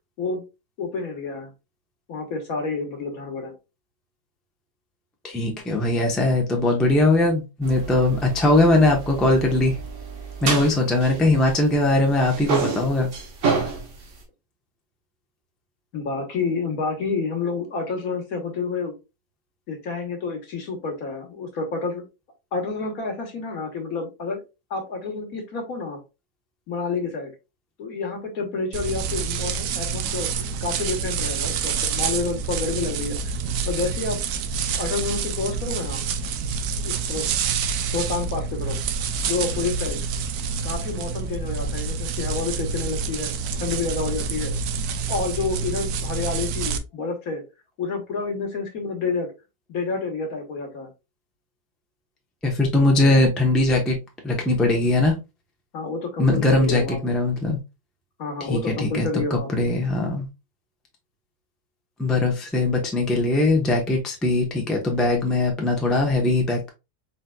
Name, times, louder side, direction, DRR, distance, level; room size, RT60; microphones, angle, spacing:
voice 1, 0.8-1.5 2.1-3.5 15.9-18.9 19.7-22.0 22.5-24.4 24.7-26.0 26.7-27.3 27.8-30.3 30.6-33.4 33.7-34.2 34.7-36.0 36.8-37.3 37.9-38.8 39.2-40.0 40.6-43.3 43.6-44.5 45.1-47.4 47.8-49.3 49.7-50.9 55.7-57.0 58.2-59.7, left 4 dB, 60° left, 4 dB, 1.5 m, -29 dB
voice 2, 5.2-9.8 10.4-13.1 52.4-54.0 54.2-55.1 56.2-57.6 58.4-60.3 62.0-66.7, left 2 dB, ahead, 0 dB, 0.4 m, -20 dB
sound 1, 7.6-11.9 12.1-14.2, right 5 dB, 55° right, 1.1 m, -29 dB
sound 2, 28.7-46.8, right 5 dB, 70° right, 1.0 m, -27 dB
4.2 x 4.0 x 2.2 m, 0.27 s
omnidirectional pair, 1.8 m